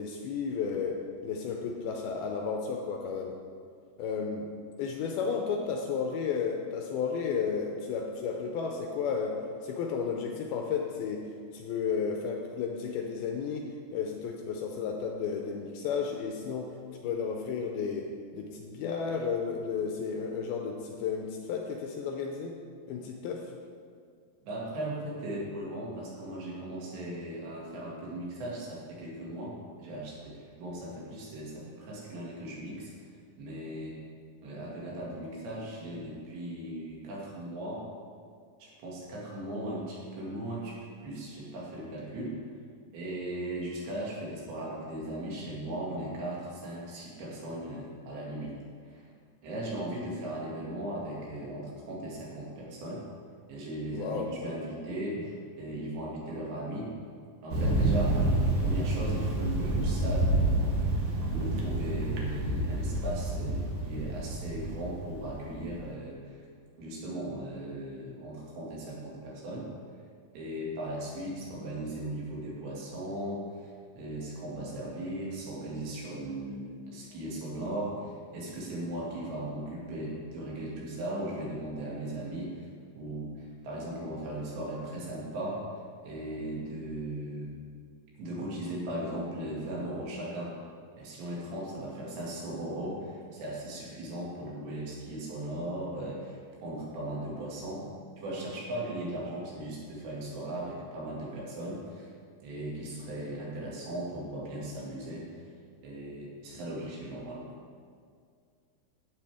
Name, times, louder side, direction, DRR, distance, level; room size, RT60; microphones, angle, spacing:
voice 1, 0.0-3.3 4.0-4.5 4.8-16.8 17.0-18.1 18.3-22.6 22.9-23.5 53.9-54.3, left 6 dB, 80° left, 2 dB, 2.3 m, -33 dB
voice 2, 24.4-32.9 33.4-34.0 34.4-37.9 38.6-42.4 42.9-48.6 48.8-49.1 49.4-53.0 53.5-56.9 57.4-60.3 61.3-66.4 66.8-69.7 70.3-82.7 83.0-85.7 86.0-87.5 88.2-90.6 91.0-97.8 98.2-102.1 102.4-105.5 105.8-107.5, right 1 dB, 80° right, -4 dB, 4.2 m, -38 dB
Thunder, 57.5-65.7, right 1 dB, 65° right, 2.1 m, -28 dB
11.5 x 9.0 x 3.4 m, 2.1 s
omnidirectional pair, 4.9 m